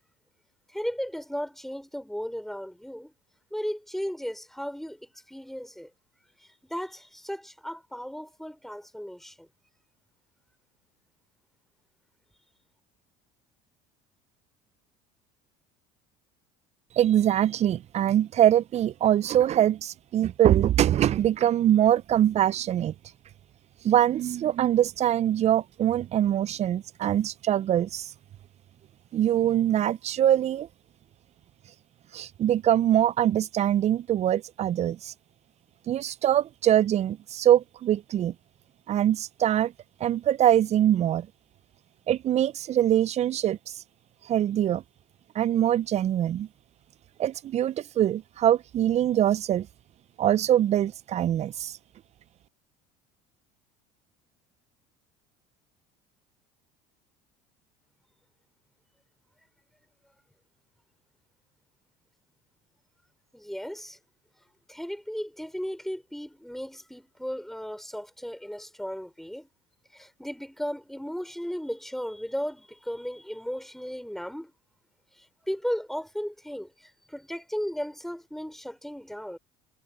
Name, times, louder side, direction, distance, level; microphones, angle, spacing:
voice 1, 0.7-3.1 3.5-5.9 6.4-9.5 63.3-64.0 64.7-69.5 69.9-74.5 75.2-79.4, equal, ahead, 4.4 m, -35 dB
voice 2, 17.0-22.9 23.8-28.1 29.1-30.7 32.1-35.1 35.9-38.3 38.9-39.7 40.0-41.3 42.1-43.6 44.3-44.8 45.4-46.5 47.2-49.7 50.2-51.7, right 11 dB, 35° right, 0.4 m, -23 dB
supercardioid pair, 85°, 19 cm